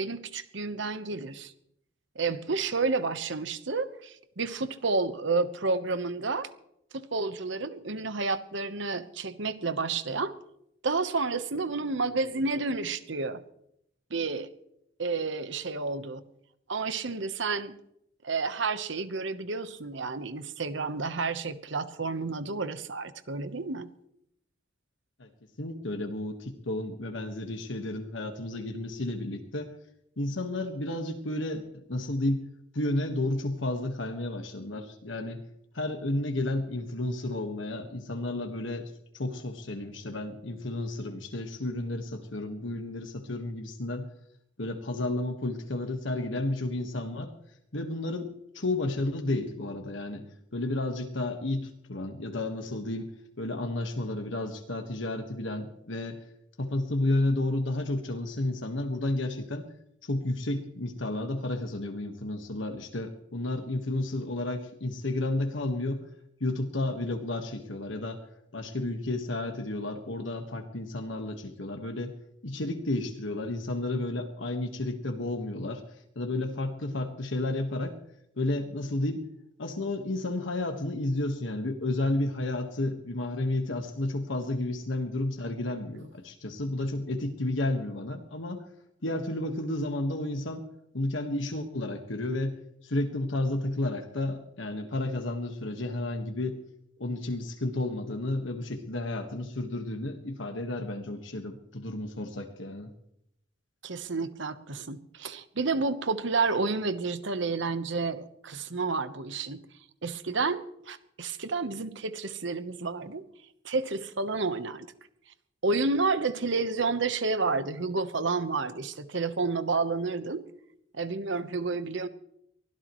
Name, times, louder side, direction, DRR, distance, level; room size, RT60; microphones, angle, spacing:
voice 1, 0.0-1.5 2.1-6.5 6.9-10.3 10.8-13.4 14.1-14.5 15.0-16.2 16.7-17.7 18.2-23.9 103.8-109.6 110.0-113.2 113.6-114.9 115.6-120.4 120.9-122.1, right 3 dB, 65° right, 11 dB, 1.1 m, -30 dB
voice 2, 25.6-29.7 30.2-32.4 32.7-35.4 35.7-44.1 44.6-47.3 47.7-50.2 50.5-56.2 56.6-59.7 60.0-66.0 66.4-68.2 68.5-72.1 72.4-78.0 78.4-79.2 79.6-88.6 89.0-90.6 90.9-92.5 92.8-96.6 97.0-102.9, left 2 dB, 70° left, 4 dB, 1.6 m, -32 dB
23.5 x 16.0 x 3.2 m, 0.76 s
head